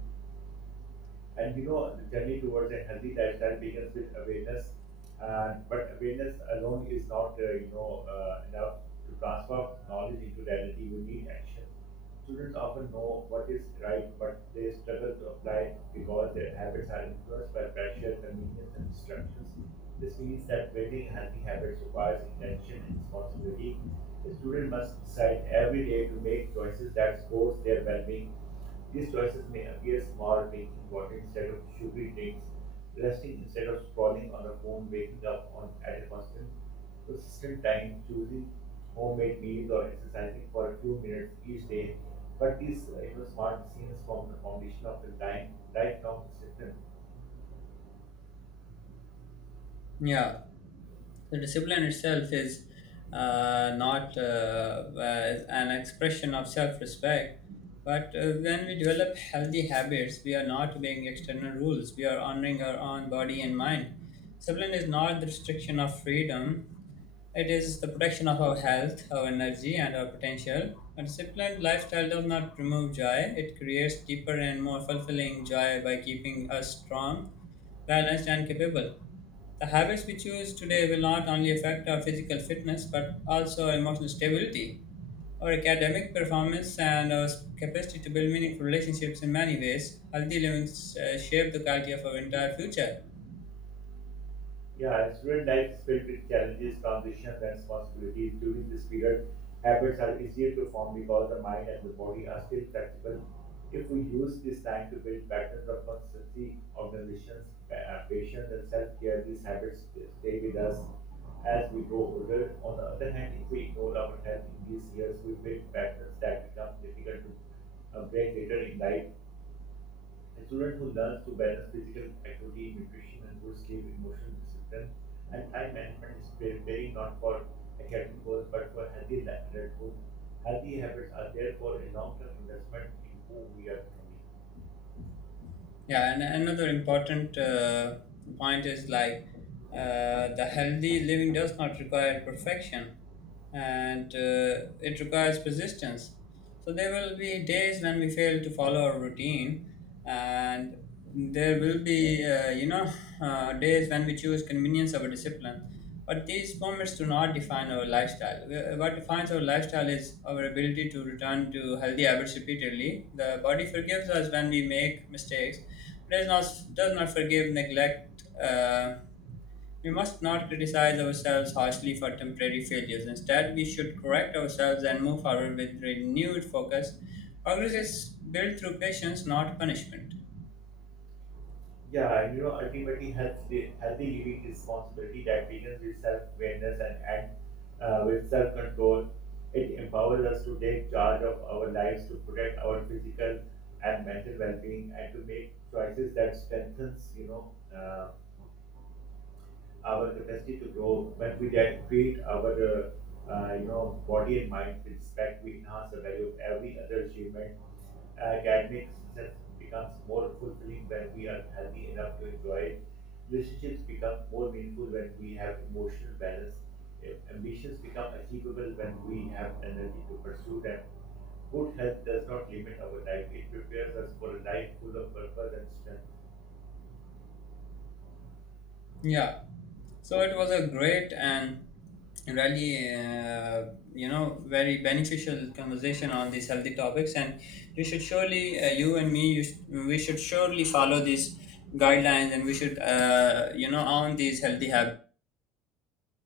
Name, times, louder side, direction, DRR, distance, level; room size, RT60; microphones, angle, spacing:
voice 1, 1.4-2.6 2.9-3.8 4.3-4.5 5.2-5.5 6.0-6.8 7.1-8.6 9.2-9.6 9.9-10.1 10.5-11.2 12.3-13.2 13.8-14.0 14.6-14.7 15.0-15.6 16.1-17.0 17.3-18.4 20.2-21.0 21.4-21.5 21.9-22.1 22.4-22.5 22.9-23.2 23.6-23.7 24.4-24.8 25.2-26.7 27.0-28.2 28.9-30.4 30.9-31.0 31.9-32.3 33.0-33.3 34.0-34.2 34.6-34.9 35.2-35.3 37.4-38.4 39.0-39.8 40.1-40.3 40.5-41.2 41.5-41.9 42.4-43.0 43.4-43.5 44.1-44.2 45.2-45.4 45.7-46.1 94.8-95.6 95.9-96.0 96.3-97.0 97.4-99.1 99.6-100.5 100.7-101.6 102.0-102.6 103.0-103.2 103.9-104.3 104.6-104.8 105.0-105.4 106.4-106.5 106.8-107.0 107.7-109.3 110.2-110.7 111.4-113.2 113.5-114.3 114.7-115.1 115.4-115.8 116.2-116.3 117.1-117.2 118.1-119.0 120.5-121.1 121.4-121.6 122.0-122.1 122.6-122.8 123.7-124.1 125.5-125.8 126.4-127.4 127.9-128.0 128.3-128.4 130.4-130.9 131.3-132.0 133.3-133.4 174.1-174.2 181.9-182.8 183.1-184.3 184.7-185.4 186.0-187.2 187.8-189.0 189.5-190.3 190.6-191.9 192.4-192.8 193.2-193.3 193.8-195.4 195.7-196.9 197.2-197.4 197.7-198.0 199.8-200.1 200.8-202.8 203.3-204.7 205.2-205.3 205.7-205.8 206.1-207.5 208.2-208.8 209.7-209.8 210.1-210.3 210.9-211.3 212.0-212.7 213.3-213.4 214.0-215.8 216.2-216.3 217.3-217.5 218.6-219.4 219.7-219.9 220.5-220.7 221.5-222.4 223.1-223.2 223.7-224.6 225.4-225.5, right 5 dB, 75° right, -5 dB, 4.1 m, -32 dB
voice 2, 50.0-50.4 51.3-52.8 53.1-57.3 57.8-63.9 64.4-66.6 67.3-70.7 71.0-77.3 77.9-78.9 79.6-84.7 85.4-92.9 135.0-135.1 135.4-135.5 135.9-138.0 138.3-139.4 139.7-142.9 143.5-146.1 146.7-149.6 150.0-150.8 151.1-155.6 156.1-168.0 168.3-169.0 169.8-180.0 229.0-229.4 230.0-231.6 232.3-244.9, left 8 dB, 70° left, 3 dB, 1.9 m, -30 dB
14.5 x 5.0 x 2.7 m, 0.35 s
cardioid pair, 180°, 0 cm